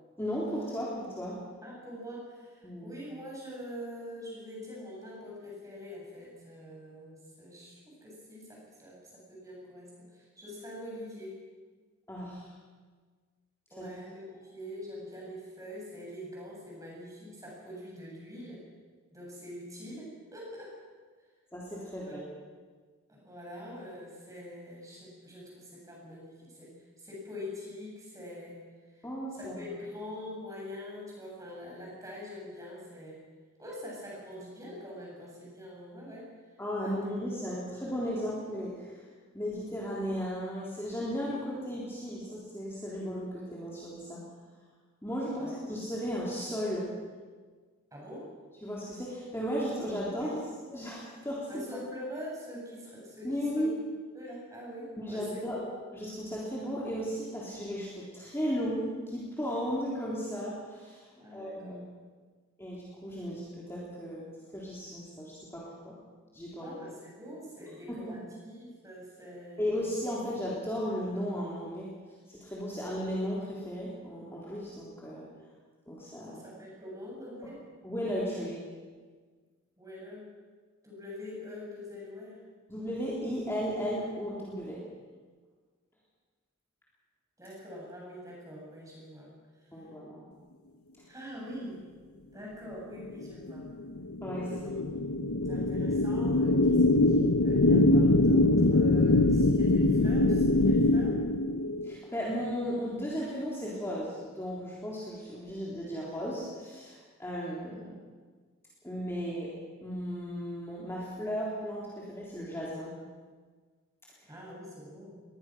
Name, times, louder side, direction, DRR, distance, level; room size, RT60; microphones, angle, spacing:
voice 1, 0.2-1.4 2.6-3.0 12.1-12.5 13.8-13.9 21.5-22.3 29.0-29.6 36.6-39.0 39.3-44.3 45.0-46.9 48.6-50.3 50.7-51.8 53.2-53.7 55.0-55.6 55.9-61.8 62.6-64.3 64.5-66.0 66.3-66.7 67.9-68.2 69.6-71.9 72.3-75.3 75.9-76.4 77.8-78.7 82.7-84.8 89.7-90.3 94.2-94.9 101.8-108.0 108.8-109.5 109.8-113.0, equal, 10° left, -6 dB, 3.6 m, -35 dB
voice 2, 1.6-11.4 13.7-18.6 19.1-20.8 22.0-22.2 23.1-29.1 29.3-33.2 33.6-36.3 36.8-37.0 37.4-37.6 45.3-45.6 47.9-48.3 50.1-50.4 51.5-53.7 54.1-55.8 61.2-61.8 63.3-63.4 66.6-69.7 76.3-77.6 79.8-80.3 80.8-82.4 87.4-89.3 89.6-89.8 91.1-92.0 92.3-93.7 94.4-94.6 95.4-101.2 114.3-115.2, left 1 dB, 15° right, -3 dB, 7.8 m, -44 dB
sound 1, 93.2-101.9, left 2 dB, 90° left, 1.0 m, -24 dB
22.0 x 20.0 x 6.2 m, 1.5 s
head